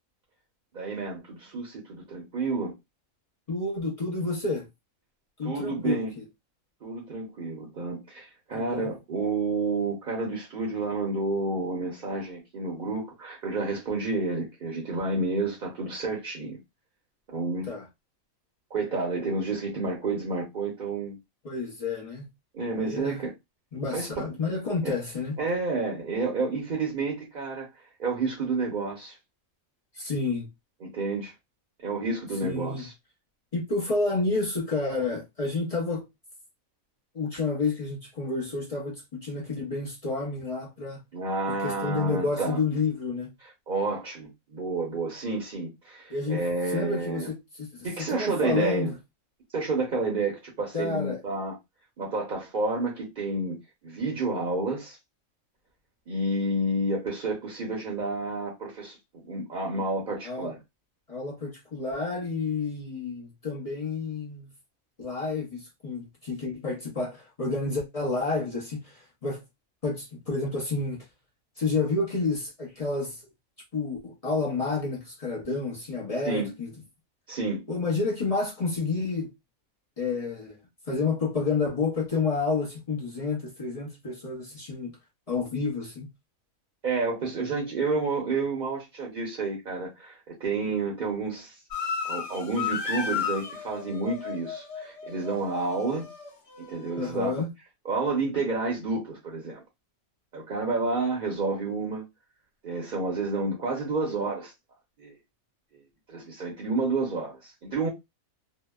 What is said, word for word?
Daí, man, tudo susse, tudo tranquilo? Tudo, tudo e você? Tudo Tudo tranquilo bem, aqui. tudo tranquilo, tá? Que bom. Cara, o cara do estúdio lá mandou uma mensagem aqui no grupo, eu já respondi ele, que a gente vai mesmo, tá tudo certinho. Então, Tá. coitado, aí tem uns dias que a gente marcou e desmarcou, então. Pois é, né? É, mas Aí é, é ca- faz pa- embaçado, mas acontece, né? é, é, é- infelizmente, cara, é o risco do negócio, Sim, entende? É o risco do sim. negócio. E por falar nisso, cara, a gente tava, última vez que a gente conversou, estava discutindo aquele brainstorming lá para a questão do Ah, negócio do tá. livro, né? Ótimo. Boa, boa. Sim, sim. E a gente, você lembra que É, você O que que você você estava achou da ideia? falando, O que você achou daquela ideia que eu te passei de cara, montar uma plataforma que tem videoaulas e a pessoa é possível agendar professor, uma uma aula a- particular? aula particular e também lives com quem quem participar, organizar lives assim, vai, pode, por exemplo, assim, você já viu aqueles aquelas tipo aula magna que os caras dão assim aberto, Sim, que, sim. pô, imagina que massa conseguir fazer uma propaganda boa para ter uma aula assim com duzentas trezentas pessoas assistindo ao vivo assim. É, eu, penso- eu já, eu, eu e o Mal, a gente já viu isso aí, cara. É, Tem, tem alguns, al- alguns YouTubers aí que fazem muito isso. Eles dão a aula, entendeu? Eles dão Aham. aula de integrais duplas, por exemplo. Aí o cara vai lá, resolve uma, é, são às vezes não, quase duas horas, tá, de, de transmissão, entre uma e duas horas. Entre uma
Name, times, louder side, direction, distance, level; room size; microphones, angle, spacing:
voice 1, 0.7-2.7 5.4-6.1 6.8-16.6 17.3-17.7 18.7-21.2 22.5-23.3 23.9-24.3 24.8-24.9 25.4-29.2 30.8-31.3 31.8-32.9 41.1-42.6 43.7-47.3 47.8-48.9 49.5-51.5 52.0-55.0 56.1-60.6 76.2-76.5 77.3-77.6 86.8-91.6 92.0-96.1 96.6-97.4 97.8-99.6 100.3-102.0 102.6-104.5 105.0-105.2 105.7-105.8 106.1-107.9, right 3 dB, 45° right, 0.7 m, -30 dB
voice 2, 3.5-4.7 5.4-6.3 8.5-8.9 17.7-17.9 21.4-22.3 22.7-23.2 23.7-25.4 29.9-30.5 32.4-32.9 33.5-36.0 37.1-41.0 41.5-43.3 46.1-48.9 50.7-51.2 60.2-60.6 61.1-64.5 65.0-69.4 69.8-71.1 71.6-73.2 73.7-76.7 77.7-79.3 80.0-80.6 80.9-84.9 85.3-86.1 97.0-97.5, left 3 dB, 45° left, 0.5 m, -30 dB
sound 1, 91.7-97.3, left 7 dB, 60° left, 0.9 m, -34 dB
2.7 x 2.0 x 2.2 m
omnidirectional pair, 1.5 m